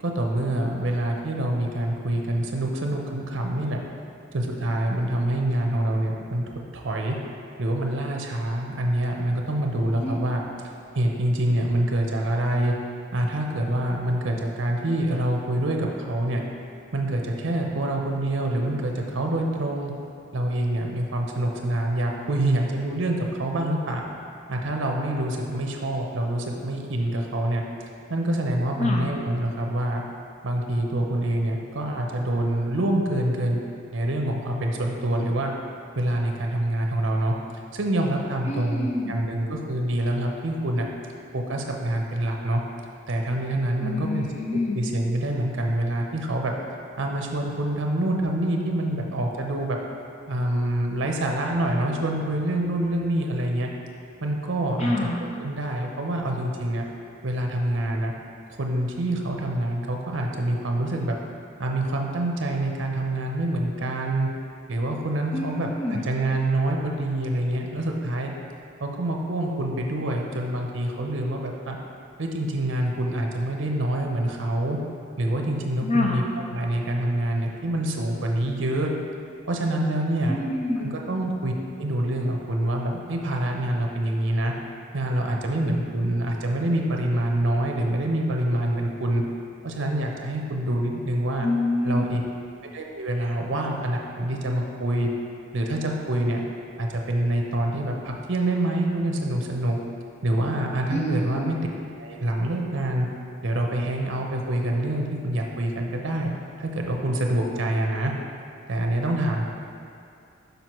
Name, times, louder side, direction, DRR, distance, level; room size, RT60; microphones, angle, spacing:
voice 1, 0.0-3.8 4.3-6.4 6.7-7.2 7.6-10.4 10.9-12.7 13.1-16.4 16.9-19.9 20.3-24.0 24.5-27.6 28.1-30.0 30.4-33.6 33.9-35.5 36.0-37.3 37.7-40.9 41.3-42.6 43.1-44.2 44.5-46.5 47.0-49.8 50.3-53.7 54.2-55.0 55.4-56.8 57.2-58.1 58.6-61.2 61.6-64.3 64.7-68.3 68.8-71.8 72.2-74.8 75.2-76.2 76.5-78.9 79.5-80.4 80.8-81.5 81.8-84.5 84.9-89.2 89.6-91.5 91.8-92.2 92.7-95.1 95.5-96.4 96.8-99.8 100.2-101.6 102.0-103.1 103.4-106.3 106.6-108.1 108.7-109.4, right 1 dB, 60° right, 1 dB, 0.6 m, -26 dB
voice 2, 28.8-29.1 38.5-39.2 43.8-44.8 54.8-55.2 65.3-66.0 75.8-76.2 80.3-80.9 91.4-92.0 100.9-101.6, left 2 dB, 35° left, 0 dB, 0.5 m, -27 dB
Guitar, 50.3-55.8, right 1 dB, 75° left, 1.4 m, -51 dB
6.0 x 5.2 x 3.0 m, 2.6 s
head